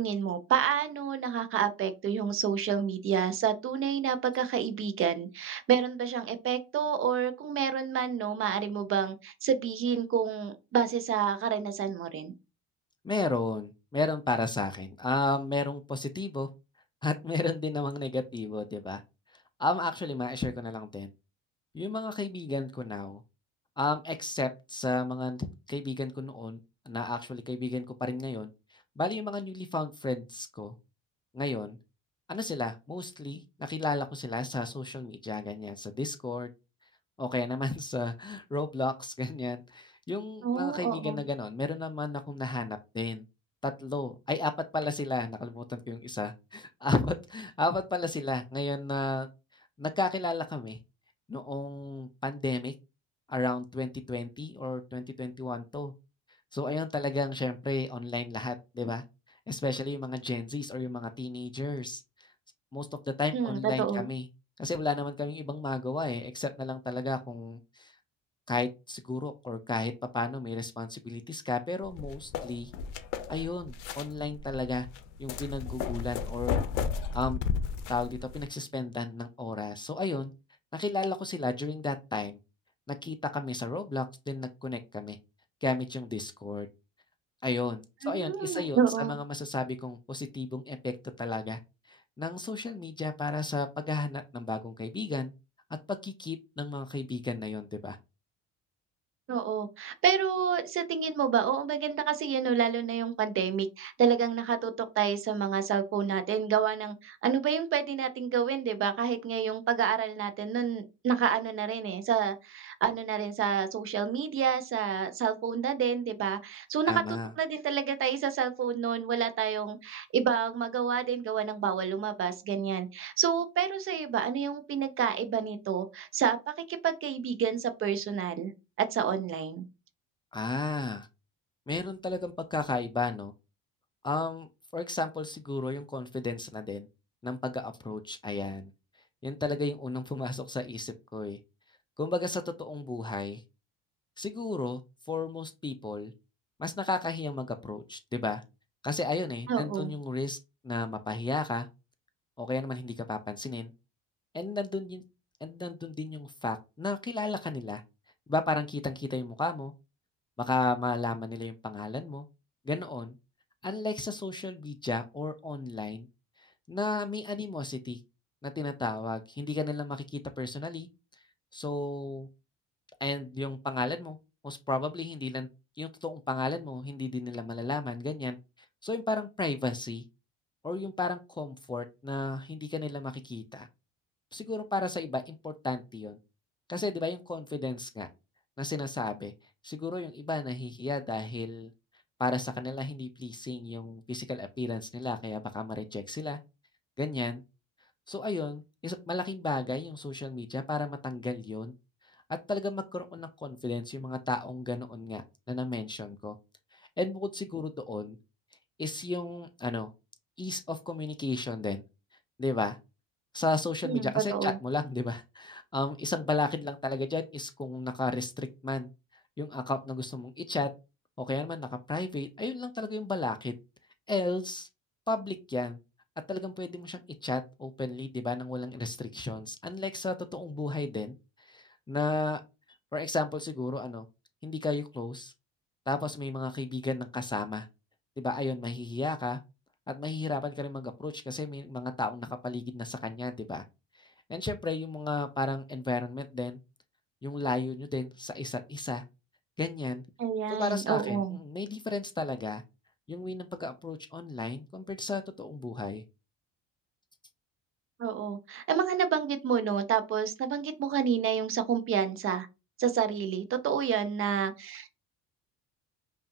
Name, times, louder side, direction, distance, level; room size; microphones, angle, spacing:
voice 1, 0.0-12.3 40.4-41.2 63.3-64.1 88.0-89.2 99.3-117.0 117.4-128.5 128.8-129.6 149.5-149.9 213.8-214.6 250.2-251.4 258.0-262.5 262.8-264.9, right 8 dB, 45° right, 0.6 m, -29 dB
voice 2, 13.0-16.5 17.0-19.0 19.3-21.1 21.7-23.2 23.8-26.6 26.9-30.7 31.3-31.8 32.3-36.5 37.2-43.2 43.6-49.3 49.5-50.8 51.3-52.7 53.3-55.9 56.5-62.3 62.7-62.9 63.2-64.3 64.6-67.9 68.5-72.7 73.3-74.9 75.2-76.6 77.1-77.4 77.9-80.3 80.7-82.4 82.9-85.2 85.6-86.7 87.4-91.6 91.9-95.3 95.9-98.0 116.9-117.3 130.3-131.1 131.7-133.3 134.0-136.9 137.2-138.7 139.2-141.4 142.0-143.4 144.2-144.8 145.1-146.1 146.6-148.4 148.8-150.4 150.6-151.7 152.4-153.7 154.3-155.0 155.4-157.8 158.3-159.7 160.4-162.2 162.7-163.2 163.6-166.1 166.4-168.0 168.4-170.9 171.5-172.3 173.0-174.2 174.4-175.5 175.8-178.4 178.8-180.0 180.6-183.7 184.3-186.2 186.7-188.1 188.6-189.3 189.6-191.7 192.2-196.4 197.0-197.4 198.1-201.7 202.1-202.2 202.5-206.4 206.7-208.2 208.8-209.9 210.4-211.8 212.4-212.8 213.3-218.9 219.4-220.7 221.2-223.5 224.1-224.7 225.1-225.8 226.3-232.4 232.9-234.1 234.4-235.3 235.9-237.7 238.2-239.4 239.9-243.6 244.0-246.6 247.2-249.0 249.6-250.0 250.5-252.6 253.1-256.0, left 3 dB, 15° left, 0.4 m, -33 dB
sound 1, 71.8-78.4, left 6 dB, 85° left, 0.6 m, -34 dB
5.3 x 2.5 x 2.6 m
supercardioid pair, 90°, 29 cm